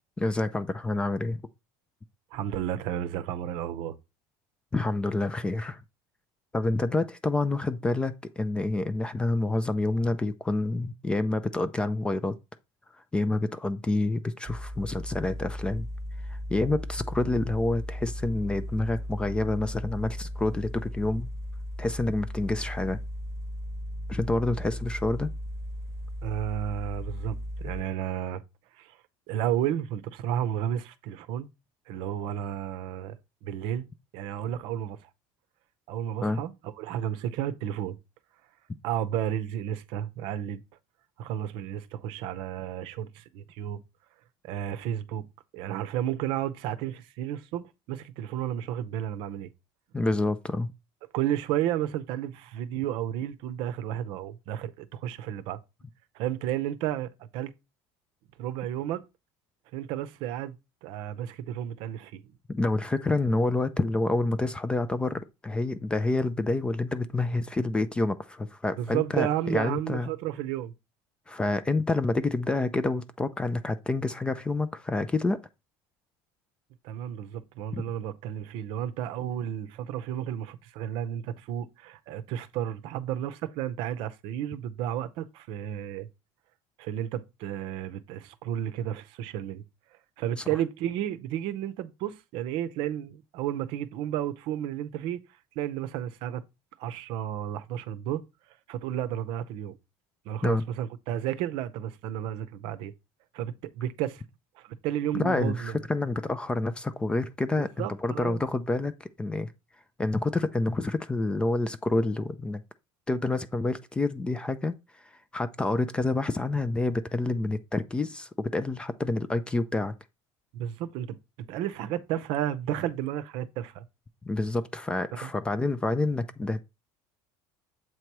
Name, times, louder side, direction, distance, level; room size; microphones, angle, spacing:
voice 1, 0.2-1.4 4.7-5.8 6.5-12.3 13.1-15.9 16.5-21.3 21.8-23.0 24.1-25.3 36.2-36.4 49.9-50.7 62.5-70.1 71.3-75.4 77.7-77.8 100.4-100.6 105.1-109.5 110.0-112.6 113.1-114.7 115.3-119.9 124.3-126.6, left 2 dB, 10° left, 0.3 m, -28 dB
voice 2, 2.3-4.0 26.2-28.4 28.8-29.0 29.3-31.5 31.9-33.2 33.4-33.8 34.1-35.0 35.9-38.0 38.8-40.6 41.2-43.8 44.4-45.3 45.5-49.5 51.1-55.6 56.1-57.5 58.4-59.0 59.7-62.3 68.8-70.7 76.8-86.1 86.8-89.6 90.2-95.2 95.6-96.4 96.8-98.2 98.7-99.7 100.3-102.9 103.3-104.2 104.6-105.8 107.8-108.4 120.5-121.2 121.5-123.8 125.1-125.3, right 11 dB, 60° right, 0.6 m, -32 dB
sound 1, 14.5-27.8, equal, 30° right, 0.9 m, -36 dB
7.7 x 3.0 x 4.6 m
cardioid pair, 155°, 10 cm